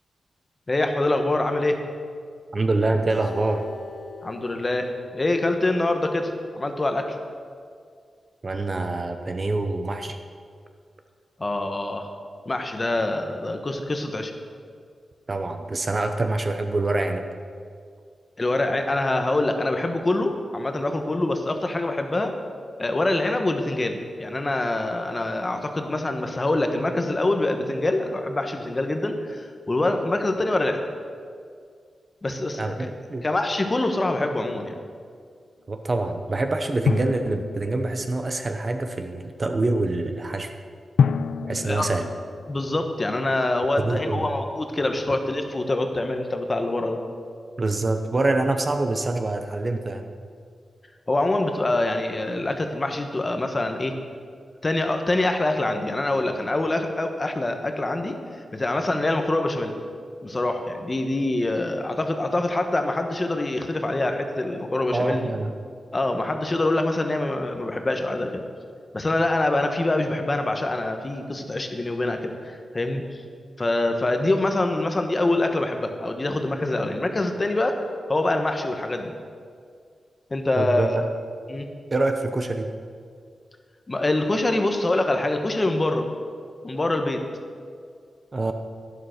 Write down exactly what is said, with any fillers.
ايه يا احمد، إيه الاخبار؟ عامل ايه؟ الحمد لله. انت ايه الاخبار؟ الحمد لله. ايه كلت ايه النهارده كده؟ عملتوا على الاكل؟ عملنا بانيه ومحشي. اه، محشي ده ده قصه قصه عشق. طبعا، بس انا اكتر محشي بحبه الورق عنب. الورق ع- انا ه- هقول لك، انا بحبه كله عامه، باكل كله، بس اكتر حاجه بحبها آه، ورق العنب والبتنجان. يعني انا انا اعتقد مثلا، بس هقول لك المركز الاول بيبقى البتنجان، انا بحب احشي البتنجان جدا. والمركز الثاني ورق العنب. بس بس أنا ك- بحب- كمحشي كله بصراحه بحبه عموما يعني. طبعا بحب احشي البتنجان لان البتنجان بحس ان هو اسهل حاجه في التقوير والحشو. بحس ان هو سهل. بالظبط، يعني انا هو الدهين هو الخضار موجود كده، مش تقعد تلف وتقعد تعمل انت بتاع اللي ورا ده. بالظبط، ورق العنب صعب بس انا بقى اتعلمت يعني. هو عموما بتبقى يعني الاكله المحشي دي بتبقى مثلا ايه، تاني تاني احلى اكله عندي. يعني انا اقول لك، انا اول أكل احلى اكله عندي بتبقى مثلا اللي هي المكرونه بشاميل. بصراحه يعني دي دي آه، اعتقد اعتقد حتى ما حدش يقدر يختلف عليها حته المكرونه اه بشاميل دي. فعلا. اه، ما حدش يقدر يقول لك مثلا ان هي ما ما بحبهاش او حاجه كده. بس انا لا، انا بقى انا في بقى مش بحبها، انا بعشقها، انا في قصه عشق بيني وبينها كده. فاهمني؟ ف... فدي مثلا مثلا دي اول اكله بحبها، او دي تاخد المركز الاولاني. المركز الثاني بقى هو بقى المحشي والحاجات دي. انت. طب مم. ايه رايك في الكشري؟ ما- الكشري، بص هقول لك على حاجه، الكشري من بره، من بره البيت. اه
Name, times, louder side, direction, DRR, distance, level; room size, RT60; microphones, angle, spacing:
voice 1, 0.7-1.8 4.2-7.2 11.4-12.1 12.5-14.3 18.4-22.3 22.8-30.8 32.2-32.9 33.2-34.7 41.6-42.0 42.5-47.0 51.1-53.9 54.6-58.2 58.5-59.7 60.2-65.3 65.9-68.4 68.9-73.0 73.6-79.1 80.3-81.1 81.5-81.7 83.9-86.1 86.6-87.2, left 2 dB, 25° left, 5 dB, 1.1 m, -25 dB
voice 2, 2.5-3.7 8.4-10.2 15.3-17.2 32.6-33.3 35.7-40.5 41.4-42.1 43.8-44.3 47.6-50.1 64.9-65.5 80.6-81.0 81.9-82.7 88.3-88.5, right 2 dB, 30° right, 6 dB, 0.8 m, -25 dB
Acoustic guitar, 3.1-6.4, left 4 dB, 40° left, 0.9 m, -43 dB
Drum, 36.9-38.4 41.0-43.1, left 6 dB, 90° left, 0.5 m, -27 dB
11.5 x 11.5 x 6.5 m, 2.2 s
wide cardioid pair, 150°, 0 cm